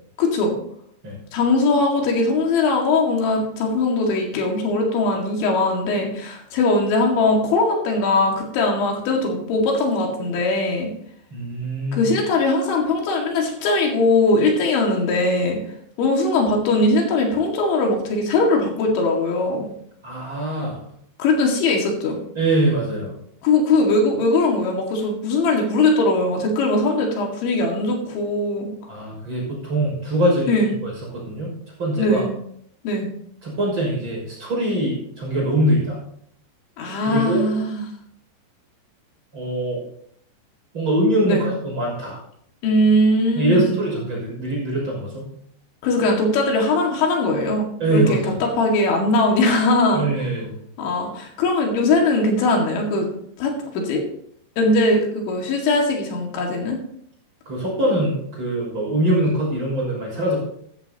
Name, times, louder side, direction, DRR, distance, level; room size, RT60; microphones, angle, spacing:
voice 1, 0.2-0.6 1.3-10.9 11.9-15.6 16.0-19.7 21.2-22.2 23.4-28.7 30.5-30.7 32.0-32.3 32.8-33.1 36.8-37.9 41.3-41.5 42.6-43.9 45.8-50.0 50.8-53.1 53.4-54.0 54.6-56.8, left 2 dB, 80° left, 0 dB, 4.5 m, -20 dB
voice 2, 11.3-12.0 20.0-20.8 22.4-23.1 28.9-30.5 30.8-31.5 31.8-32.2 33.4-36.0 37.1-37.4 39.3-39.8 40.7-42.2 43.3-45.3 47.8-48.3 49.9-50.5 57.5-60.4, right 1 dB, 25° right, -3 dB, 6.7 m, -23 dB
14.5 x 14.5 x 3.0 m, 0.68 s
omnidirectional pair, 5.3 m